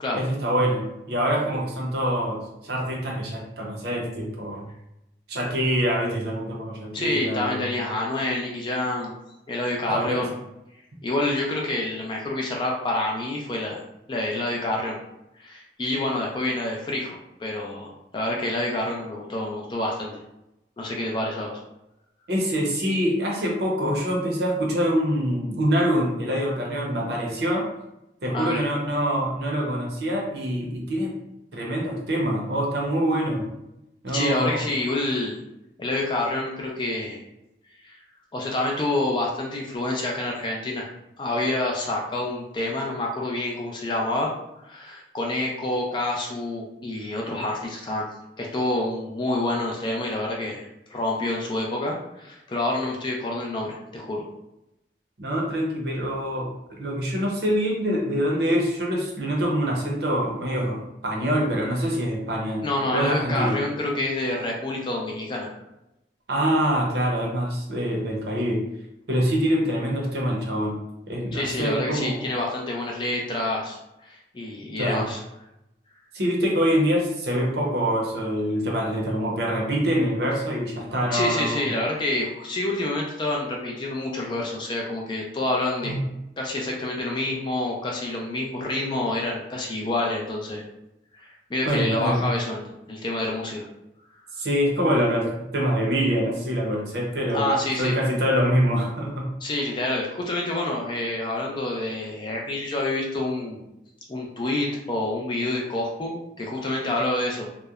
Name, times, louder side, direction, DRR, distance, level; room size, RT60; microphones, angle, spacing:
voice 1, 0.1-4.7 5.3-7.7 9.9-10.3 22.3-27.7 28.2-31.1 31.5-33.5 34.0-34.7 55.2-62.7 62.9-63.6 66.3-68.6 69.1-70.8 71.1-72.2 74.8-75.1 76.1-81.8 85.8-86.0 91.6-92.3 94.4-97.5 97.8-99.3, equal, 65° right, -2 dB, 0.6 m, -25 dB
voice 2, 6.9-9.1 9.5-10.3 11.0-13.8 14.1-15.0 15.4-20.2 20.8-21.6 28.3-28.6 34.1-35.4 35.8-37.2 37.8-37.9 38.3-40.9 41.2-44.3 44.6-48.0 48.4-54.2 62.6-65.5 71.3-75.2 81.1-85.9 86.4-90.6 91.1-93.7 97.3-98.0 99.4-103.7 104.1-107.5, left 2 dB, 25° left, -1 dB, 0.4 m, -28 dB
2.8 x 2.1 x 2.3 m, 0.88 s
head